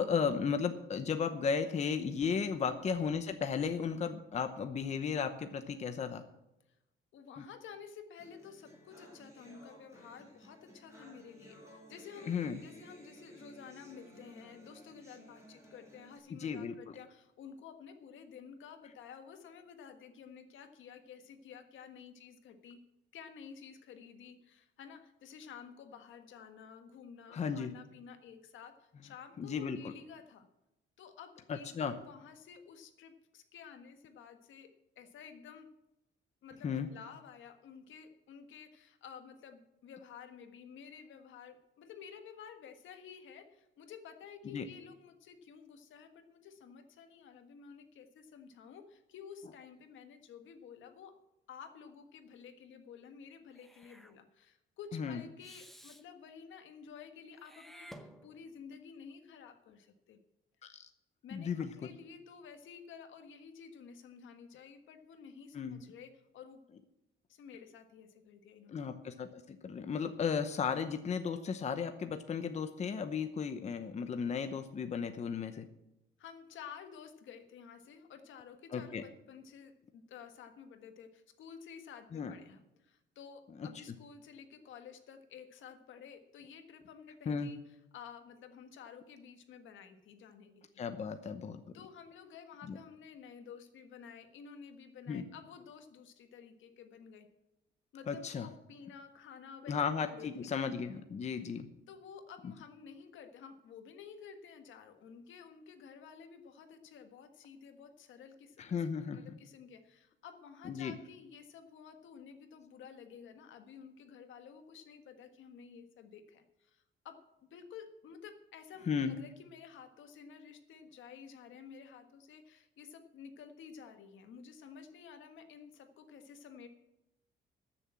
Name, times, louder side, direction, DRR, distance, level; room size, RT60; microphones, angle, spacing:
voice 1, 0.0-6.2 12.3-12.6 16.4-16.8 27.3-27.7 29.4-29.8 31.8-31.9 36.6-36.9 44.4-44.6 54.9-55.2 60.6-60.7 61.3-61.7 65.5-65.8 68.7-75.7 78.7-79.0 82.1-82.3 87.3-87.5 90.8-91.6 92.7-92.8 95.1-95.2 98.1-98.5 99.7-101.7 108.6-109.2 110.6-110.9 118.9-119.1, left 6 dB, 35° left, 8 dB, 0.8 m, -35 dB
voice 2, 2.5-2.8 6.7-6.8 7.1-12.4 12.6-22.8 23.1-30.5 31.0-34.7 34.9-35.7 36.4-51.1 51.5-60.2 61.2-66.6 67.3-68.8 76.2-90.8 91.7-97.3 97.9-100.5 101.9-117.2 117.5-126.7, left 7 dB, 75° left, 7 dB, 1.6 m, -52 dB
sound 1, 8.2-16.2, right 1 dB, 15° right, 5.4 m, -56 dB
Meow / Hiss, 53.5-54.2 55.4-56.0 57.4-58.6, equal, ahead, 0.9 m, -54 dB
13.5 x 7.0 x 7.6 m, 0.89 s
cardioid pair, 145°, 20 cm